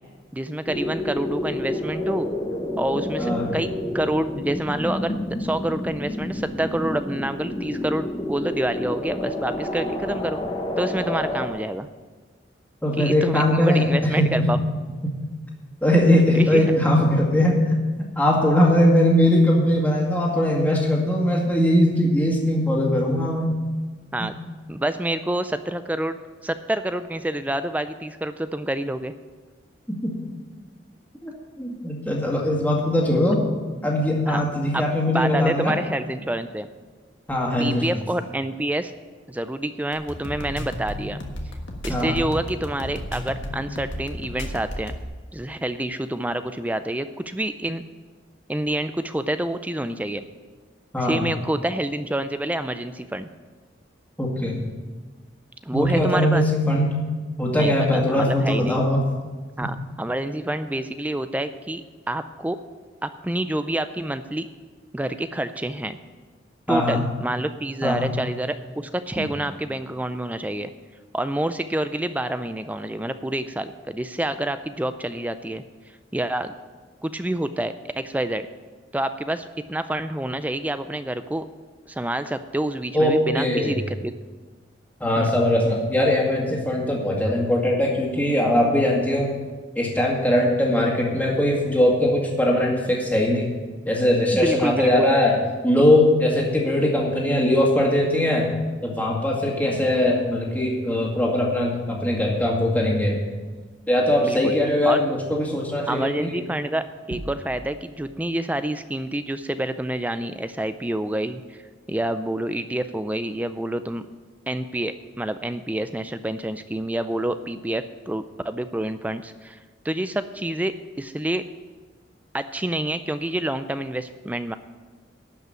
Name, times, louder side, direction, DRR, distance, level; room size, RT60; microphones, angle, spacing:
voice 1, 0.3-2.3 2.8-10.4 10.8-11.9 13.0-14.6 15.9-16.8 24.1-24.4 24.7-26.2 26.4-29.1 34.3-34.5 34.7-34.9 35.1-36.7 37.6-38.9 39.3-41.2 41.8-44.9 45.3-47.8 48.5-50.2 51.0-53.3 55.6-56.4 57.5-58.8 59.6-62.6 63.0-64.5 64.9-66.0 66.7-70.7 71.1-75.6 76.1-76.5 77.0-78.5 78.9-81.5 81.9-84.1 85.2-85.3 94.3-95.1 104.2-104.6 104.9-105.0 105.9-111.6 111.9-114.1 114.5-119.6 119.8-121.4 122.3-124.5, right 1 dB, 10° right, 11 dB, 0.3 m, -27 dB
sound 1, 0.7-11.5, left 1 dB, 25° left, 1.1 m, -29 dB
voice 2, 3.2-3.6 12.8-14.5 15.8-17.6 18.0-23.5 29.9-30.2 31.2-31.3 31.6-33.4 33.8-35.8 37.3-37.8 41.9-42.2 50.9-51.3 54.2-54.6 55.7-57.0 57.4-59.0 59.6-59.7 66.7-67.1 67.8-68.1 82.9-83.8 85.0-89.3 89.8-93.5 93.9-95.4 95.6-98.4 98.8-103.2 103.9-106.4, left 1 dB, 10° left, -2 dB, 2.0 m, -20 dB
sound 2, 39.9-45.0, left 1 dB, 80° left, 1.5 m, -33 dB
sound 3, 107.1-108.1, right 1 dB, 40° right, 1.1 m, -37 dB
12.0 x 5.6 x 9.0 m, 1.4 s
head